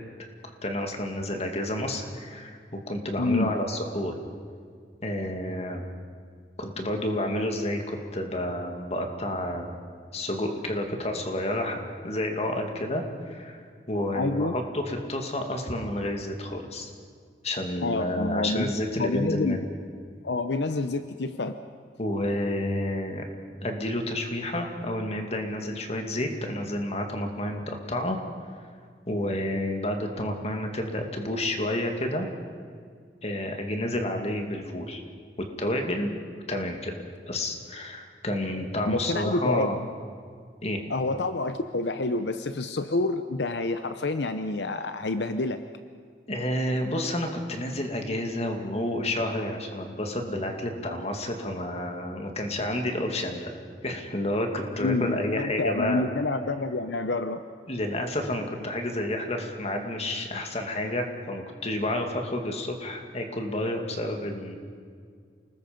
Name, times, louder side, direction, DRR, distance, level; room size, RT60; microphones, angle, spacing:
voice 1, 0.6-4.1 5.0-5.9 6.6-9.8 10.1-11.8 12.0-16.9 17.4-19.7 22.0-23.2 23.6-28.2 29.1-32.3 33.2-35.0 35.4-36.1 36.5-36.9 37.3-39.8 40.6-40.8 46.3-53.5 53.8-56.1 57.7-64.5, left 1 dB, 35° left, 4 dB, 2.3 m, -30 dB
voice 2, 3.2-3.5 14.1-14.6 17.8-18.7 19.0-19.6 20.2-21.5 38.9-39.8 40.9-45.6 54.8-57.4, left 2 dB, 75° left, 9 dB, 0.8 m, -28 dB
28.5 x 20.0 x 5.3 m, 2.1 s
head